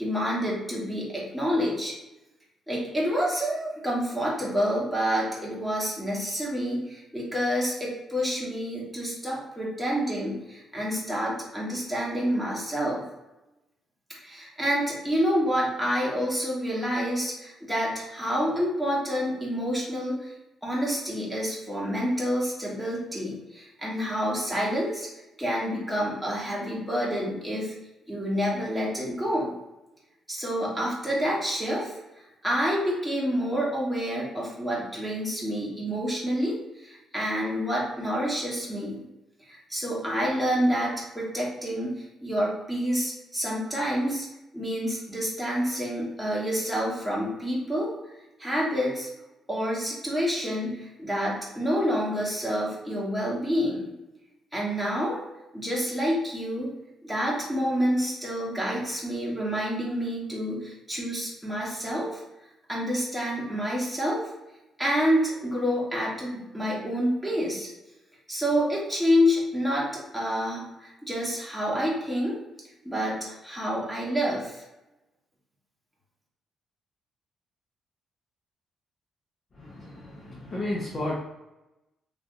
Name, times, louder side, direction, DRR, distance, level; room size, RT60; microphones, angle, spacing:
voice 1, 0.0-1.9 2.7-13.0 14.1-20.3 20.6-25.1 25.4-27.7 28.1-29.5 30.3-39.0 39.4-44.3 44.5-47.9 48.4-49.1 49.5-53.9 54.5-55.2 55.5-56.7 57.0-62.2 62.7-64.2 64.8-67.7 68.3-72.4 72.8-74.6, equal, ahead, -6 dB, 1.0 m, -28 dB
voice 2, 79.6-81.1, left 1 dB, 35° left, -4 dB, 0.7 m, -33 dB
3.2 x 2.5 x 2.6 m, 0.97 s
cardioid pair, 95°, 0 cm